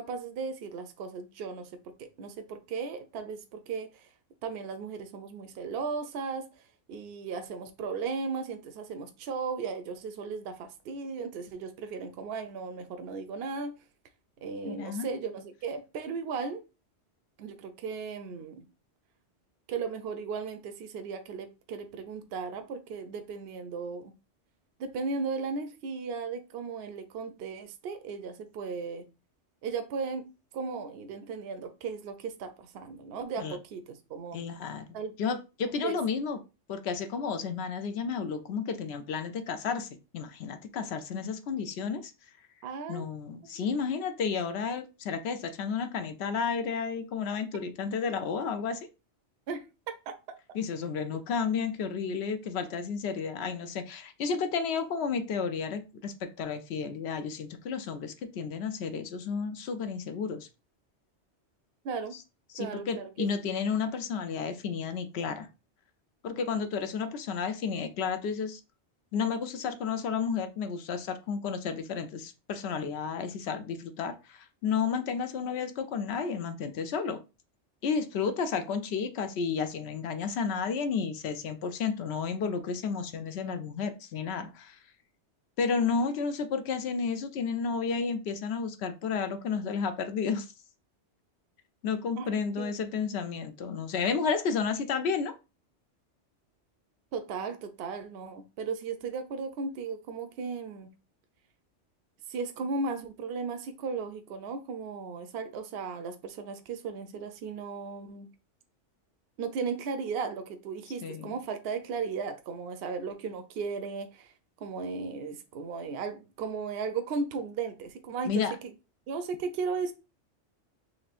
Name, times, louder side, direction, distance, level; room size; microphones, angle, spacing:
voice 1, 0.0-1.7 2.0-4.1 4.4-6.5 6.9-13.7 14.4-16.6 17.4-18.7 19.7-24.1 24.8-29.1 29.6-30.3 30.5-34.4 34.9-35.1 35.8-36.0 42.6-43.1 43.6-43.7 49.5-50.1 61.8-62.1 62.6-63.3 92.2-92.3 92.6-92.7 97.1-100.9 102.3-108.3 109.4-114.3 114.6-118.7 119.1-119.9, right 5 dB, 65° right, 0.7 m, -36 dB
voice 2, 14.7-15.1 33.4-33.6 34.3-34.9 35.2-36.4 36.7-42.1 42.9-48.9 50.5-60.5 62.5-65.5 66.2-68.6 69.1-77.2 77.8-84.8 85.6-90.5 91.8-95.3 111.0-111.3 118.2-118.5, left 5 dB, 70° left, 0.8 m, -32 dB
4.2 x 3.3 x 2.4 m
omnidirectional pair, 1.2 m